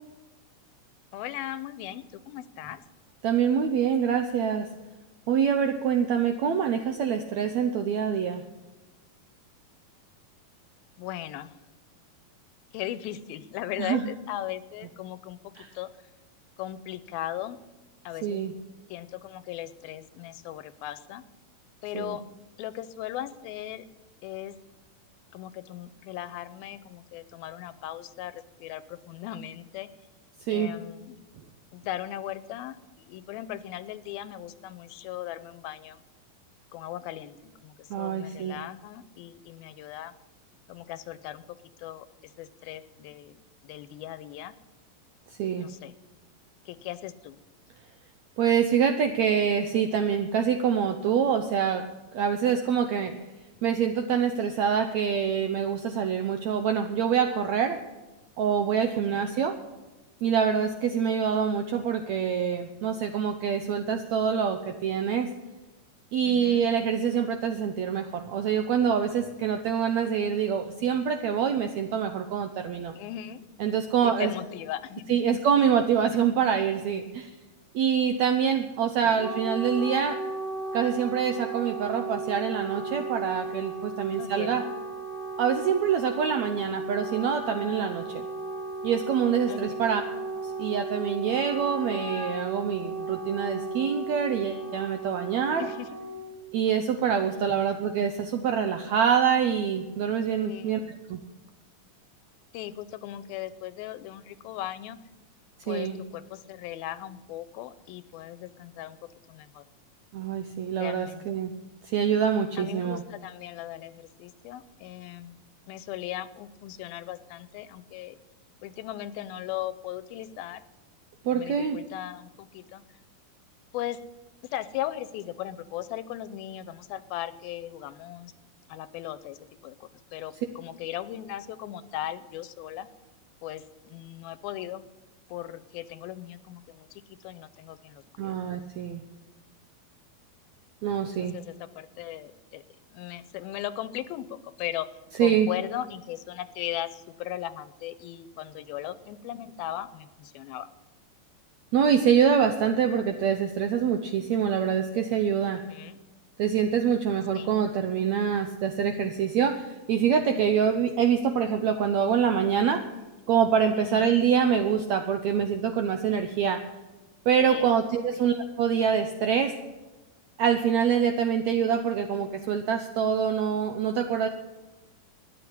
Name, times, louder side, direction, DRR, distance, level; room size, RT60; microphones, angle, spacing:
voice 1, 1.1-2.8 11.0-11.5 12.7-15.9 16.6-17.6 18.1-18.5 18.9-21.2 21.8-22.2 22.6-23.8 24.2-24.6 25.3-29.9 30.5-31.2 31.7-36.0 36.7-40.1 40.7-41.4 41.8-42.1 42.4-43.4 43.6-44.5 45.6-45.9 46.7-47.4 59.1-59.3 66.3-66.6 72.9-73.5 74.0-75.4 79.0-79.3 84.2-84.7 89.5-90.0 95.6-96.0 100.4-101.0 102.5-105.0 105.7-109.0 109.3-109.6 110.8-111.2 112.6-115.4 115.7-118.2 118.6-120.6 121.3-122.8 123.7-124.0 124.5-128.3 128.7-129.4 129.6-132.9 133.4-134.9 135.3-138.4 141.2-142.6 142.9-144.9 145.2-150.7 155.5-156.0 157.4-157.5 163.8-164.1 167.4-167.7 168.2-168.3 174.2-174.3, left 13 dB, 85° left, 15 dB, 2.5 m, -38 dB
voice 2, 3.2-4.7 5.3-8.4 13.8-14.1 15.5-15.7 18.2-18.5 21.9-22.2 30.5-30.7 37.9-38.6 45.4-45.7 48.4-51.8 52.1-53.1 53.6-57.8 58.4-59.6 60.2-65.3 66.1-72.9 73.6-74.3 75.1-77.3 77.7-80.2 80.7-84.6 85.4-88.2 88.8-90.0 90.4-95.7 96.5-100.8 101.1-101.2 105.7-106.0 110.1-111.5 111.8-113.0 121.2-121.8 138.2-139.0 140.8-141.3 145.2-145.5 151.7-155.6 156.4-162.8 163.3-166.6 167.2-169.5 170.4-174.3, right 7 dB, 80° right, 7 dB, 1.6 m, -25 dB
Wind instrument woodwind instrument, 79.0-96.4, right 3 dB, 15° left, 2.1 m, -35 dB
13.0 x 10.0 x 9.7 m, 1.1 s
omnidirectional pair, 4.3 m